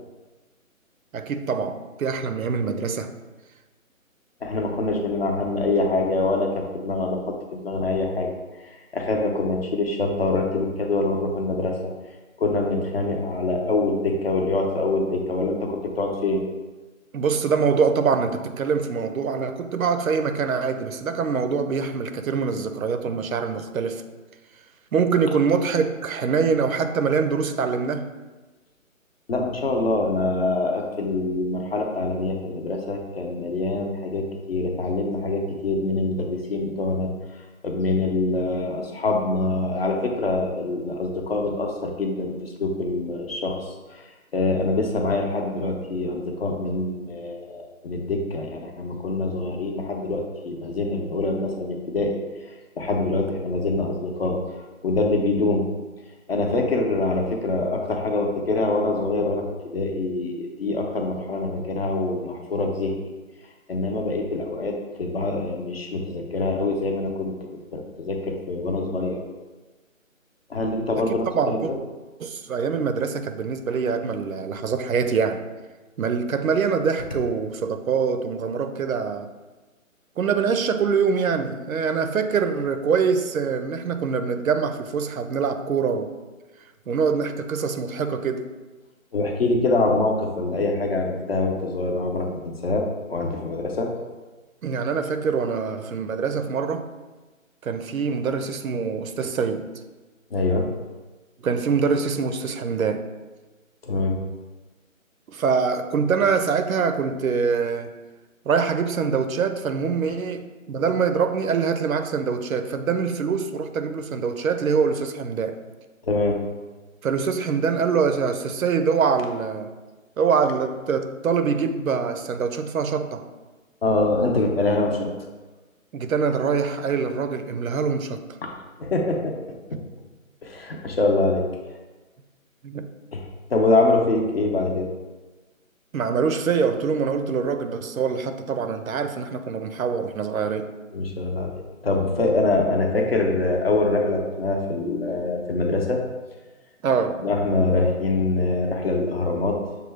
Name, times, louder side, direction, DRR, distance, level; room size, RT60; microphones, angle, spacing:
voice 1, 1.1-3.1 17.1-24.0 24.9-28.1 71.1-71.7 72.2-75.5 76.0-79.3 80.2-86.1 86.9-88.5 94.6-96.9 97.6-99.7 101.4-103.1 105.3-107.9 108.5-115.6 117.0-119.7 120.2-123.2 125.9-128.4 132.6-132.9 135.9-140.7 146.8-147.2, right 5 dB, 80° right, 8 dB, 0.6 m, -24 dB
voice 2, 4.4-8.3 8.6-11.8 12.4-16.4 29.3-37.1 37.6-43.6 43.9-44.1 44.3-52.2 52.8-54.4 54.8-55.7 56.3-59.4 59.7-63.1 63.7-67.3 67.7-69.2 70.5-71.8 89.1-92.3 92.6-93.9 100.3-100.6 103.8-104.2 116.0-116.4 123.8-125.1 128.4-128.5 128.8-129.4 129.7-129.8 130.4-131.5 133.1-133.2 133.5-134.9 140.9-141.5 141.8-146.0 147.2-149.6, left 2 dB, 45° left, 2 dB, 0.7 m, -24 dB
6.6 x 2.3 x 3.3 m, 1.2 s
figure-of-eight pair, 160°, 41 cm